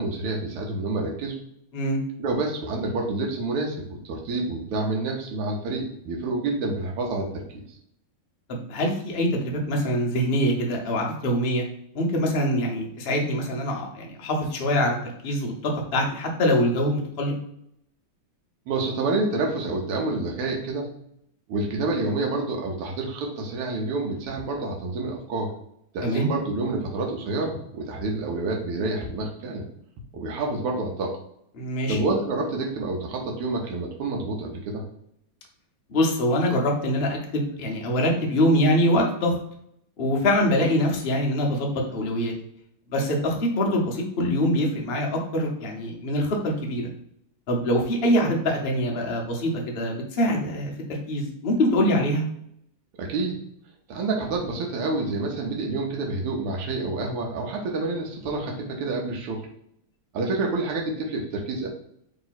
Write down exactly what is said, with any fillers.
وسريع بيساعدهم إن هم يركّزوا. إمم. مش كده وبس، وعندك برضه اللبس المناسب والترطيب والدعم النفسي مع الفريق بيفرقوا جدًا في الحفاظ على التركيز. طب هل في أي تدريبات مثلًا ذهنية كده أو عادات يومية ممكن مثلًا يعني تساعدني مثلًا إن أنا أ يعني أحافظ شوية على التركيز والطاقة بتاعتي حتى لو الجو متقلب؟ بُص، تمارين التنفس أو التأمل الدقايق كده والكتابة اليومية برضه أو تحضير خطة سريعة لليوم بتساعد برضه على تنظيم الأفكار. تقسيم تمام. برضه اليوم لفترات قصيرة وتحديد الأولويات بيريّح الدماغ فعلًا وبيحافظ برضه على الطاقة. طب ماشي. هو أنت جرّبت تكتب أو تخطط يومك لمّا تكون مضغوط قبل كده؟ بُص، هو أنا جرّبت إن أنا أكتب يعني أو أرتّب يومي يعني وقت الضغط، وفعلًا بالاقي نفسي يعني إن أنا باضبّط أولوياتي، بس التخطيط برضه البسيط كل يوم بيفرق معايا أكتر يعني من الخطة الكبيرة. طب لو في أي عادات بقى تانية بقى بسيطة كده بتساعد آآ في التركيز، ممكن تقول لي عليها؟ أكيد. أنت عندك عادات بسيطة أوي زي مثلًا بدء اليوم كده بهدوء مع شاي أو قهوة أو حتى تمارين استطالة خفيفة كده قبل الشغل. على فكرة كل الحاجات دي بتفرق في التركيز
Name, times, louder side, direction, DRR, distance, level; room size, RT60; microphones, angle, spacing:
voice 1, 0.0-1.4 2.2-7.4 18.7-20.9 21.5-25.5 25.9-29.7 30.1-31.2 31.9-34.8 53.0-53.4 53.9-59.5 60.1-61.7, right 2 dB, 85° right, 0 dB, 1.7 m, -28 dB
voice 2, 8.5-11.6 11.9-15.0 15.2-17.4 26.0-26.3 31.6-32.0 35.9-39.4 40.0-42.3 42.9-46.9 47.5-52.3, equal, 60° left, 0 dB, 0.6 m, -24 dB
3.9 x 2.9 x 4.0 m, 0.72 s
omnidirectional pair, 2.4 m